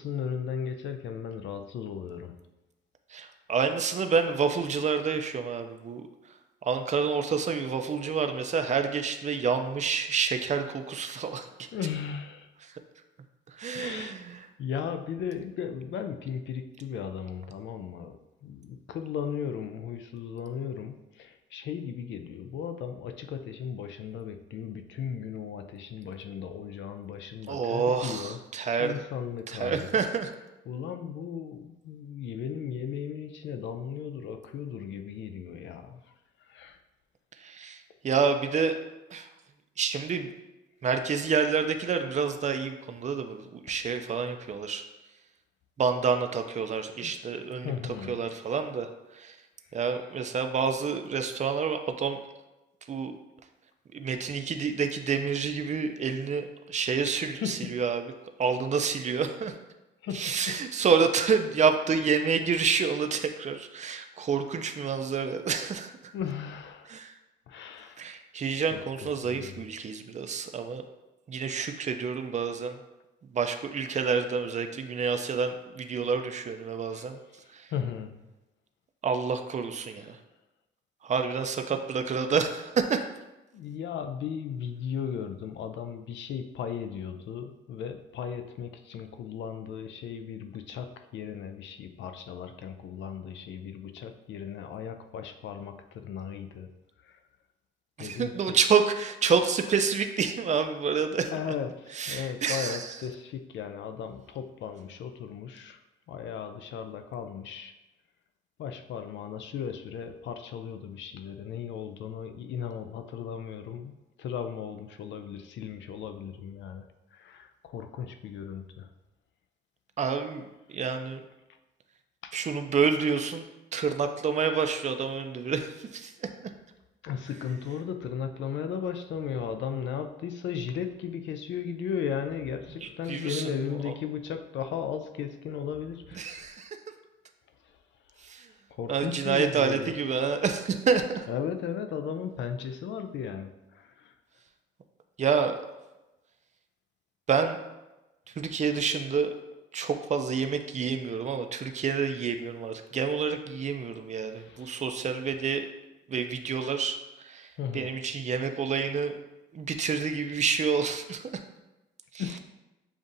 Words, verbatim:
önünden geçerken ben rahatsız oluyorum. Aynısını ben waffle'cılarda yaşıyorum abi. Bu Ankara'nın ortasında bir waffle'cı var mesela, her geçtiğinde yanmış şeker kokusu falan geliyor. Ya bir de ben pimpirikli bir adamım, tamam mı? Kıllanıyorum, huysuzlanıyorum. Şey gibi geliyor. Bu adam açık ateşin başında bekliyor. Bütün gün o ateşin başında, ocağın başında Oh ter ter İnsanlık ter. hali. Ulan bu benim yemeğimin içine damlıyordur, akıyordur gibi geliyor ya. Ya bir de şimdi merkezi yerlerdekiler biraz daha iyi bu konuda da, bu şey falan yapıyorlar. Bandana takıyorlar, işte önlük takıyorlar falan da. Ya mesela bazı restoranlar var, adam bu Metin ikideki demirci gibi elini şeye sül- siliyor abi. Alnına siliyor. Sonra da yaptığı yemeğe girişiyor ona tekrar. Korkunç bir manzara. Hijyen konusunda zayıf bir ülkeyiz biraz ama yine şükrediyorum bazen. Başka ülkelerden, özellikle Güney Asya'dan videolar düşüyor önüme bazen. Allah korusun ya. Harbiden sakat bırakır adam. Ya bir video gördüm. Adam bir şey pay ediyordu ve pay etmek için kullandığı şey bir bıçak yerine, bir şeyi parçalarken kullandığı şey bir bıçak yerine ayak baş parmak tırnağıydı. Dedim Bu ki çok çok spesifik değil mi abi bu arada? evet, evet bayağı spesifik yani. Adam toplanmış, oturmuş, ayağı dışarıda kalmış. Baş parmağına süre süre parçalıyordu bir şeyleri. Neyi olduğunu inanın hatırlamıyorum. Travma olmuş olabilir, silmiş olabilirim yani. Korkunç bir görüntü. Abi yani şunu böl diyorsun, tırnaklamaya başlıyor adam önünde bile. Sıkıntı orada, tırnaklamaya da başlamıyor. Adam ne yaptıysa jilet gibi kesiyor gidiyor yani. Gerçekten senin Diyorsun evindeki bıçak daha az keskin olabilir. Ha, Korkunç bir cinayet video aleti ya. gibi ha. Evet evet, adamın pençesi vardı yani. Ya ben Türkiye dışında çok fazla yemek yiyemiyorum ama Türkiye'de de yiyemiyorum artık. Genel olarak yiyemiyorum yani. Bu sosyal medya ve videolar Hı hı. benim için yemek olayını bitirdi gibi bir şey oldu.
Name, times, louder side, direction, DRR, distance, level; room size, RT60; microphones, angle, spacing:
voice 1, 0.0-2.4 11.7-12.5 13.7-14.2 14.6-28.4 28.8-29.9 30.7-36.0 36.4-36.8 47.0-47.1 47.6-48.2 57.1-57.7 60.0-60.5 66.1-66.9 67.5-68.0 68.7-68.8 69.2-69.6 76.9-77.1 77.7-78.2 83.5-96.7 97.0-97.2 98.0-98.6 101.3-105.8 106.1-107.7 108.6-113.9 114.2-116.9 117.1-118.9 122.2-122.3 127.0-136.7 138.7-139.9 141.3-144.1 154.3-154.7 157.6-157.9 162.2-162.4, left 8 dB, 70° left, 8 dB, 0.5 m, -36 dB
voice 2, 3.1-6.0 6.6-11.7 12.6-12.7 13.5-14.5 27.5-29.0 29.5-30.3 37.4-38.8 39.1-39.3 39.8-40.3 40.8-44.8 45.8-49.4 49.7-52.2 52.9-53.1 53.9-58.1 58.4-59.5 60.1-65.9 66.9-67.1 68.0-70.8 71.3-72.8 73.3-77.2 77.5-77.7 79.0-80.2 81.0-83.0 98.0-101.3 101.9-103.0 120.0-120.4 120.7-121.2 122.3-123.5 123.7-126.3 132.8-133.5 133.8-133.9 136.1-136.8 138.2-138.5 138.9-141.3 145.2-145.6 147.3-147.6 148.4-149.3 149.7-155.7 156.1-159.2 159.5-161.4 162.1-162.2, right 6 dB, 35° right, 7 dB, 0.5 m, -28 dB
7.1 x 2.5 x 2.6 m, 1.0 s
cardioid pair, 90°, 20 cm